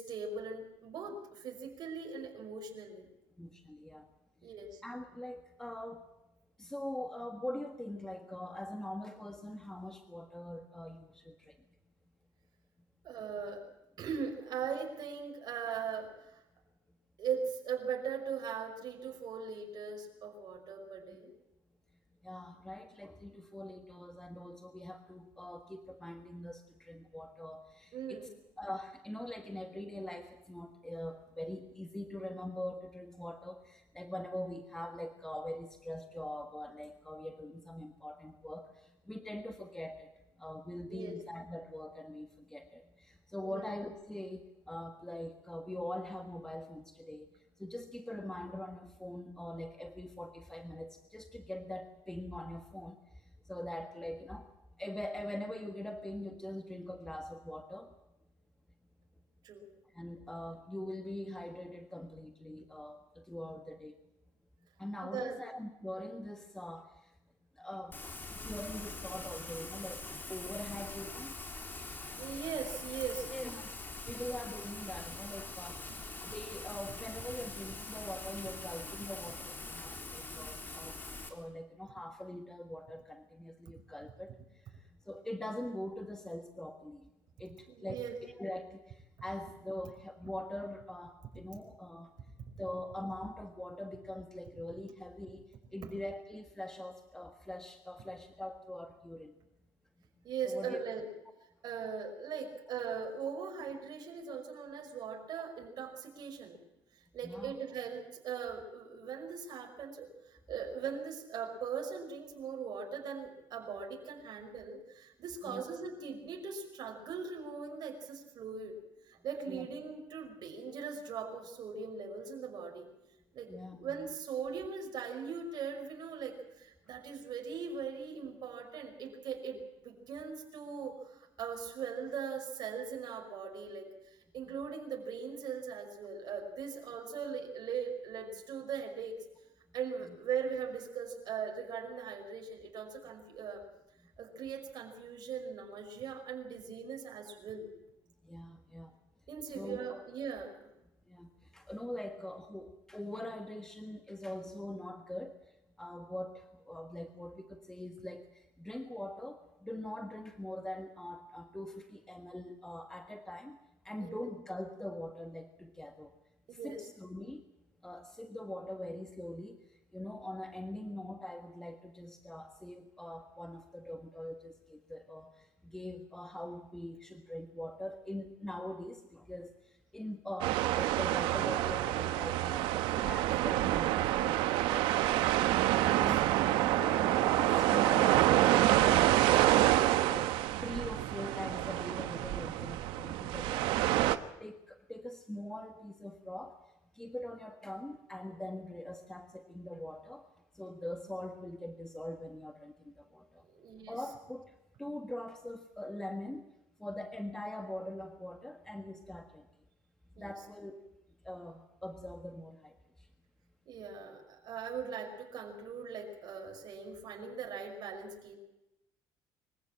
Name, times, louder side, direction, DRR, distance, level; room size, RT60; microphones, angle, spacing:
voice 1, 0.0-3.1 4.4-4.8 13.0-13.6 14.0-16.4 17.2-21.3 27.9-28.3 40.9-41.1 43.4-43.6 59.4-59.7 65.0-65.4 72.2-73.3 87.7-88.1 100.2-101.1 101.6-106.6 107.1-118.8 119.1-122.9 123.3-123.5 123.8-139.1 139.7-143.6 144.2-147.7 149.3-150.6 164.0-164.3 166.5-166.9 185.8-186.2 203.4-203.9 210.2-210.3 213.7-218.4, right 6 dB, 55° right, 1 dB, 5.7 m, -40 dB
voice 2, 3.4-4.1 4.8-6.1 6.6-11.6 22.2-28.3 28.6-40.1 40.4-44.4 44.7-47.3 47.6-53.0 53.4-54.5 54.8-57.9 59.9-63.9 64.8-66.9 67.6-68.0 68.3-70.0 70.3-71.3 73.3-73.7 74.1-75.9 76.3-81.0 81.3-84.4 85.1-87.1 87.4-92.1 92.5-99.3 100.4-100.8 104.3-104.4 107.2-107.6 115.4-115.6 119.5-119.7 123.5-123.9 148.2-148.9 149.5-150.0 151.1-155.4 155.8-163.6 163.8-166.1 166.5-167.4 167.8-169.6 169.9-179.6 179.9-185.2 186.0-186.2 186.5-189.2 189.5-190.3 190.6-193.9 194.4-196.6 196.9-200.3 200.5-203.4 203.9-204.5 204.8-206.5 206.8-209.5 210.2-210.9 211.2-212.7, left 1 dB, 5° left, 6 dB, 1.6 m, -43 dB
Rain, 67.9-81.3, left 3 dB, 25° left, 3.5 m, -44 dB
sound 1, 180.4-194.2, right 15 dB, 85° right, 1.2 m, -27 dB
24.5 x 15.5 x 8.9 m, 0.91 s
cardioid pair, 115°, 8 cm